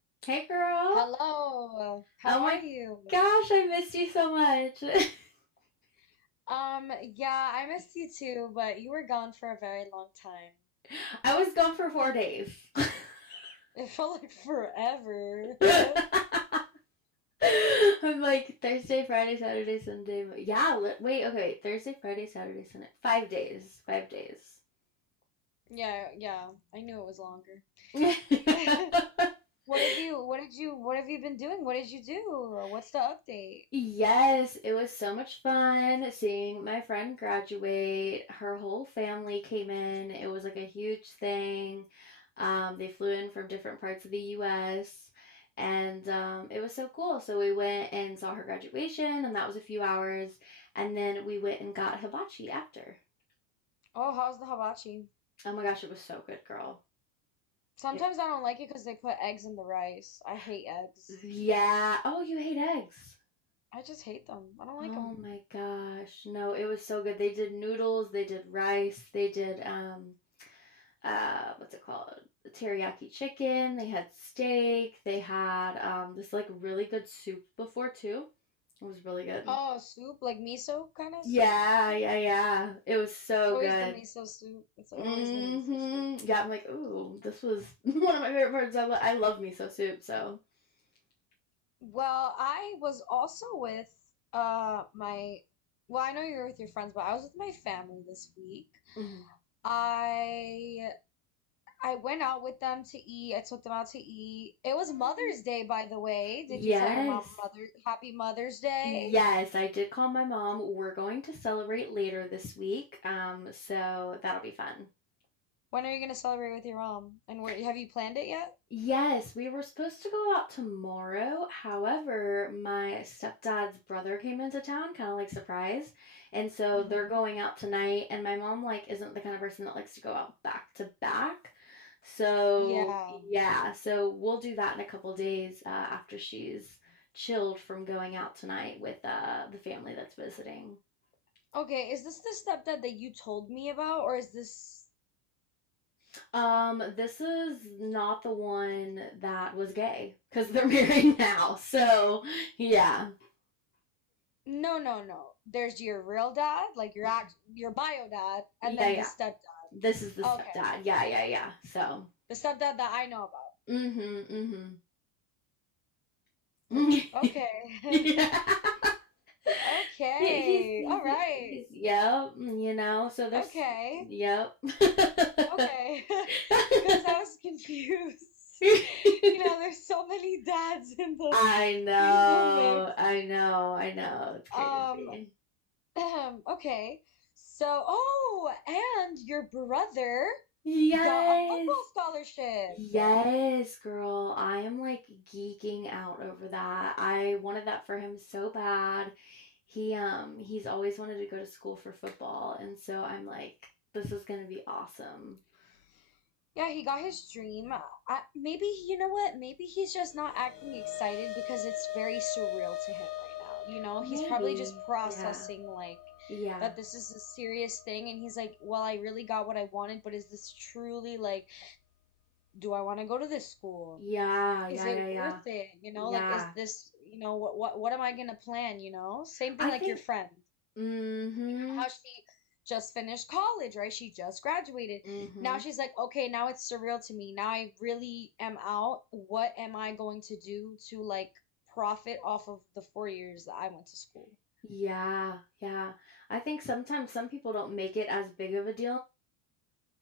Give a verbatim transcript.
Hey girl. Hello. How Oh are my you? gosh, I missed you so much. Um, yeah, I missed you too, but you were gone for a very long time. I was gone for four days. It felt like forever. I'm like Thursday, Friday, Saturday, Sunday. Mo- Yeah, li- wait, okay. Thursday, Friday, Saturday, Sunday. Five days. Five days. Yeah, yeah, I knew it was longer. What have you, what did you, what have you been doing? What did you do? What's the update? Yes, it was so much fun seeing my friend graduate. Her whole family came in. It was like a huge thing. Um, they flew in from different parts of the U S and um, it was so cool. So we went and saw her graduation, and that was a few hours. And then we went and got hibachi after. Oh, how's the hibachi? Oh my gosh, it was so good, girl. It, Sometimes I don't like it because they put eggs in the rice. I hate eggs. yeah. Oh, you hate eggs. I just hate them. I don't like Oh them. my gosh. No, it was so good. They did noodles, they did rice, they did um uh what's it called? Teriyaki chicken, they had steak, they had um this like really good soup before too. It was really good. Oh, soup, like miso kind of soup? Yeah, yeah, yeah. It was It's so always the good. miso soup. It's always the miso soup. Mm-hmm. Yeah, I'm like, ooh, this was one of my favorite parts. I, lo- I love miso soup, so. Well, I was also with uh my well, I know you're with your friends, but I was with my family this week. Mhm. I I went out with them to eat. I took them out to eat. It was Mother's Day, by the way. Did you tell your mom Yes. Mother Happy Mother's Day? Yes, I did call my mom. We're going to celebrate later this week, um, so that'll be fun. When are you gonna celebrate with your mom? And where have you planned it yet? Yes, we were supposed to go out tomorrow. However, my stepdad's brother came into town, kind of like surprise. And so they're Hmm. going out tonight, and my mom like isn't the kind of person that likes to go out back to back. So, Yeah. yeah, so we'll do that in a couple days uh, after she's chilled from going out tonight with uh, the family that's visiting. Okay, is this the stepdad that you told me about, or is this Um, this is not the one that was gay because they're married now. So, yeah. no, no, no. There's your real dad, like your act your bio dad, and Yeah, then the yeah. stepdad. This is the Okay. stepdad. Yeah, yeah, yeah. So, The stepdad that I know about. mm-hmm, mm-hmm. Okay. Yeah. He- He's, Okay. All he's, right. he's, yep, you know, so there's, Okay. yep. Okay. Because I was confused. You know, there's so many dads in the I in the know, mix. I know, I know. It's Um, crazy. okay. So, oh, and your brother got a football Yes. scholarship. Yes, girl. I am like geeking out over that. I wanted that for him so bad. He um he's always wanted to go to school for football, and so I'm like, this is gonna be awesome. Yeah, he got his dream. I, maybe, you know what? Maybe he's just not acting excited because it's very surreal to him right now. You know, he's probably just Maybe. Yeah. processing like Yeah. that this is a serious thing and he's like, "Well, I really got what I wanted, but is this truly like do I want to go to this school? Yeah, Is yeah, yeah, it yeah. worth it? You know, like is Yeah. this, you know, what what what am I gonna plan, you know? Same thing I like your think friend. You know mm-hmm. how she just finished college, right? She just graduated. Now Mm-hmm. she's like, okay, now it's surreal to me. Now I really am out. What am I going to do to like profit off of the four years that I went to school? Yeah, yeah. I think sometimes some people don't make it as big of a deal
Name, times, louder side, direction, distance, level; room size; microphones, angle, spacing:
voice 1, 0.2-1.0 2.2-2.6 3.1-5.3 10.9-13.6 15.6-16.6 17.4-24.3 27.9-29.3 29.7-30.0 32.6-32.7 33.7-52.6 55.4-56.7 60.3-60.5 61.1-63.1 64.8-70.1 70.4-70.6 71.0-71.5 71.8-72.0 72.5-78.2 78.8-79.5 81.2-83.9 84.9-90.4 99.0-99.2 105.2-105.3 106.5-107.2 108.8-114.9 117.5-117.6 118.7-131.3 131.6-132.9 133.3-136.7 137.1-140.8 146.1-153.1 158.7-159.1 159.7-160.3 160.5-162.1 163.7-164.8 166.7-167.1 167.9-169.0 169.4-169.9 170.2-171.2 171.8-173.4 174.1-175.7 176.3-177.0 178.6-179.4 181.3-184.7 185.0-185.2 190.7-191.7 192.8-203.5 203.9-205.4 214.0-214.7 215.1-215.4 216.3-216.7 224.0-225.4 226.0-226.5 229.6-230.0 230.8-231.8 235.1-235.6 244.7-249.0, left 3 dB, 20° left, 2.0 m, -30 dB
voice 2, 0.9-3.1 6.5-10.5 13.7-16.0 25.7-28.0 28.5-28.9 29.7-33.6 53.9-55.1 57.8-61.1 63.7-65.1 79.4-81.5 83.5-84.6 84.9-86.0 91.8-93.9 94.3-95.4 95.9-99.4 99.6-101.0 101.8-109.1 115.7-118.5 126.7-127.2 132.6-133.3 141.5-144.8 154.5-159.7 160.2-160.6 162.3-163.5 166.7-166.8 167.1-168.2 169.6-171.7 173.3-174.1 175.5-176.6 176.8-178.2 178.8-181.7 182.0-182.8 184.5-185.2 186.0-187.0 187.5-190.4 191.0-193.1 206.6-221.8 222.5-224.0 224.7-230.3 231.6-232.2 232.7-241.3 241.7-244.3, left 10 dB, 80° left, 1.4 m, -35 dB
sound 1, 210.1-218.7, left 16 dB, 45° left, 1.2 m, -39 dB
7.7 x 4.4 x 6.2 m
supercardioid pair, 150°, 45 cm